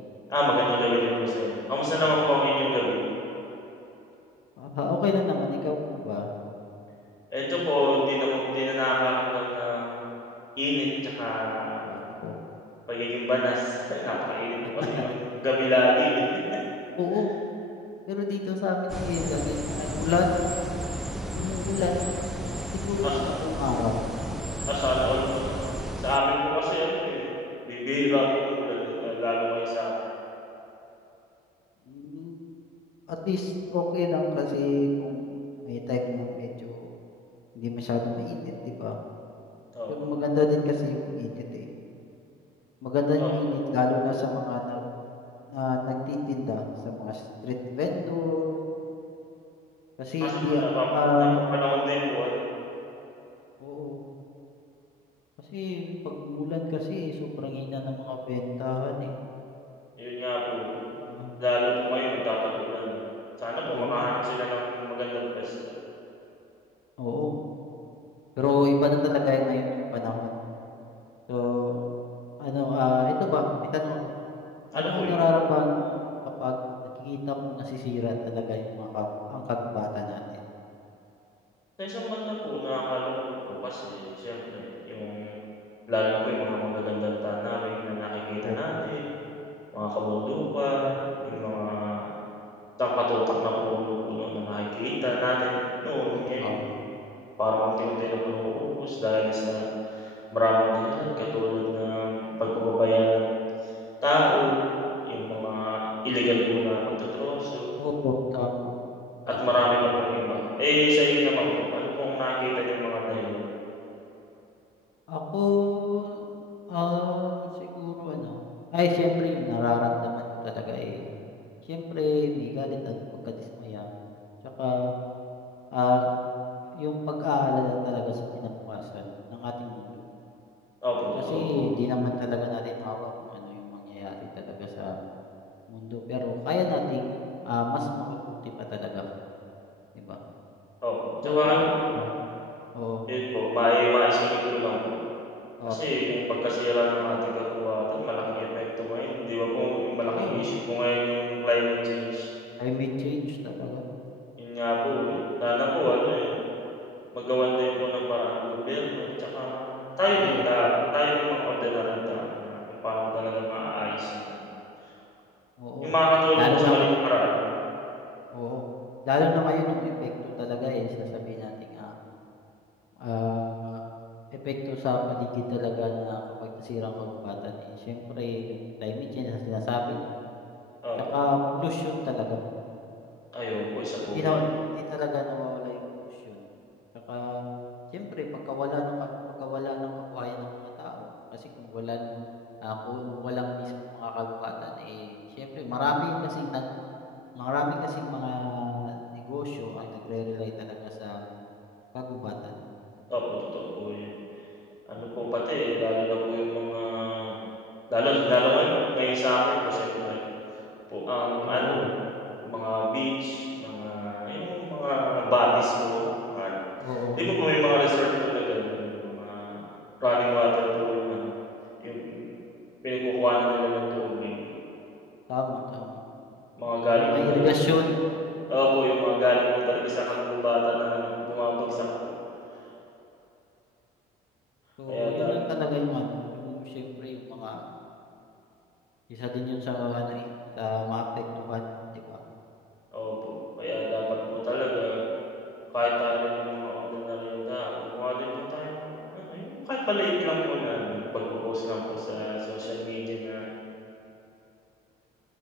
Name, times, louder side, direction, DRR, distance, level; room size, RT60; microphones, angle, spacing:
voice 1, 0.3-3.0 7.3-10.0 10.6-11.8 12.9-16.2 23.0-23.2 24.7-25.7 26.0-27.3 27.7-30.1 39.8-40.1 43.2-43.3 50.2-50.8 51.5-52.4 60.0-60.8 61.4-63.0 63.4-65.7 74.7-75.1 81.8-85.4 85.9-89.3 89.7-92.1 92.8-96.7 97.4-103.4 104.0-104.7 105.0-107.8 109.3-113.5 130.8-131.7 140.8-142.0 143.1-144.9 145.6-152.3 154.4-156.4 157.1-164.5 165.8-167.5 180.8-181.0 183.3-184.3 203.1-204.2 204.9-207.4 207.9-210.2 210.9-211.9 212.4-216.0 216.3-219.7 220.0-221.3 221.8-222.3 222.8-224.5 226.6-227.5 228.5-231.9 234.9-235.3 242.9-245.0 245.7-253.4, left 1 dB, 20° left, -4 dB, 1.9 m, -27 dB
voice 2, 4.6-6.3 11.9-12.4 14.8-15.1 17.0-17.3 18.1-20.4 21.3-22.1 22.7-24.0 31.9-32.4 33.1-35.4 35.6-36.9 37.5-39.0 39.9-41.6 42.8-44.8 45.5-48.6 50.0-50.6 50.9-51.4 53.6-54.0 55.5-59.1 60.9-61.3 63.7-64.0 67.0-67.4 68.4-70.4 71.3-71.8 72.4-73.5 73.7-74.1 74.7-76.0 76.4-76.6 77.0-80.2 88.4-88.6 96.0-96.7 107.8-108.7 109.3-109.5 115.1-116.3 116.7-118.4 118.7-121.0 121.7-122.9 123.2-123.9 124.6-124.9 125.7-126.1 126.7-130.0 131.3-135.0 135.7-137.2 137.5-138.2 138.7-139.0 139.9-140.2 141.2-142.1 142.7-143.1 145.6-145.8 150.1-150.5 152.6-153.9 160.1-160.5 165.6-165.9 166.4-166.9 168.3-168.6 169.1-170.1 170.4-171.9 173.0-173.8 174.4-177.5 177.9-180.1 181.1-182.4 184.0-185.8 186.3-186.5 187.1-187.5 187.9-189.1 189.4-190.5 190.8-191.1 191.6-192.1 192.6-196.7 197.3-201.2 201.9-202.5 211.4-211.9 216.8-217.2 225.3-226.0 226.9-228.0 234.8-237.6 239.1-240.3 240.6-241.1 241.4-241.6 242.1-242.2, left 4 dB, 75° left, 3 dB, 0.8 m, -29 dB
sound 1, 18.9-26.2, equal, ahead, 0.3 m, -33 dB
6.8 x 6.5 x 5.3 m, 2.9 s
cardioid pair, 110°, 17 cm